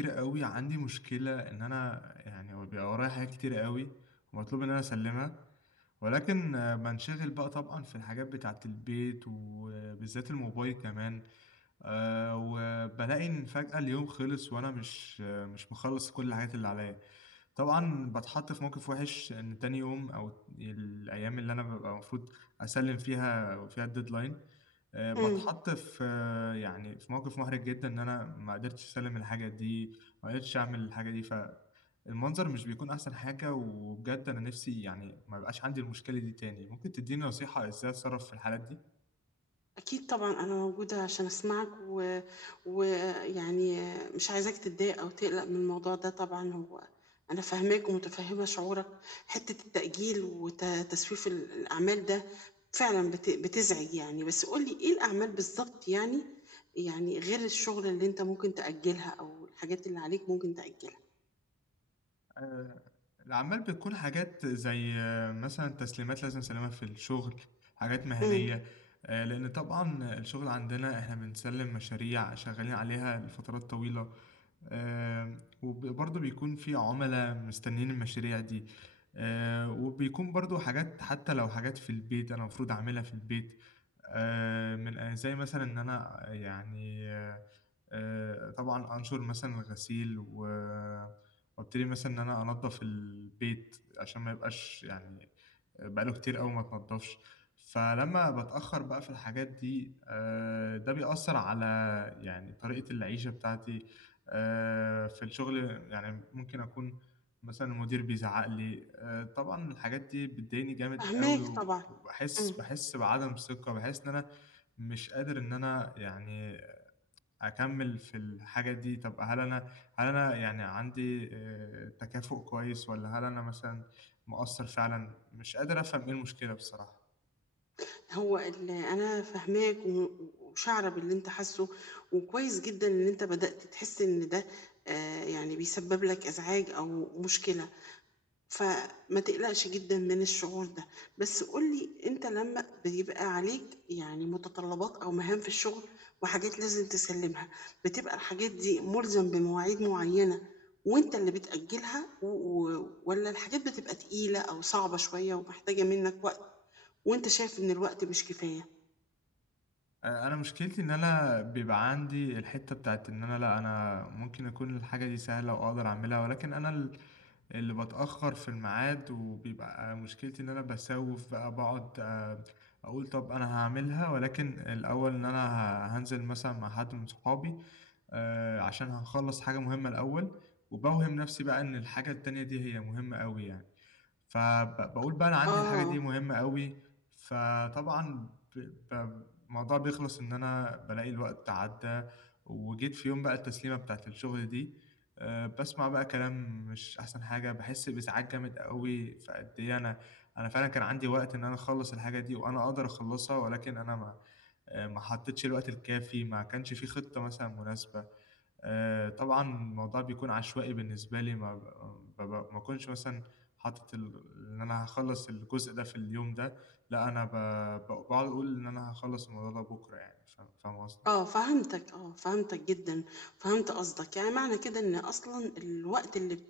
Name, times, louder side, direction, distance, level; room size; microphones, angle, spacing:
voice 1, 0.0-3.9 4.3-5.4 6.0-11.5 11.8-24.4 24.9-31.5 32.0-38.8 62.4-62.8 63.2-67.4 67.8-68.6 69.0-83.7 84.0-87.4 87.9-91.1 91.6-93.6 93.9-95.2 95.8-97.4 97.7-107.0 107.4-111.6 112.0-116.8 117.4-126.9 160.0-180.4 180.7-183.6 184.3-186.8 187.2-194.7 195.2-208.0 208.6-213.2 213.6-216.5 216.9-220.1 220.4-220.9, left 3 dB, 40° left, 1.3 m, -36 dB
voice 2, 39.9-46.8 47.3-61.0 68.2-68.5 111.0-111.8 112.4-112.5 127.8-138.0 138.5-143.6 143.9-150.4 150.8-156.4 156.7-158.6 185.4-186.0 221.0-226.4, left 1 dB, 15° left, 1.2 m, -33 dB
28.0 x 25.0 x 6.6 m
head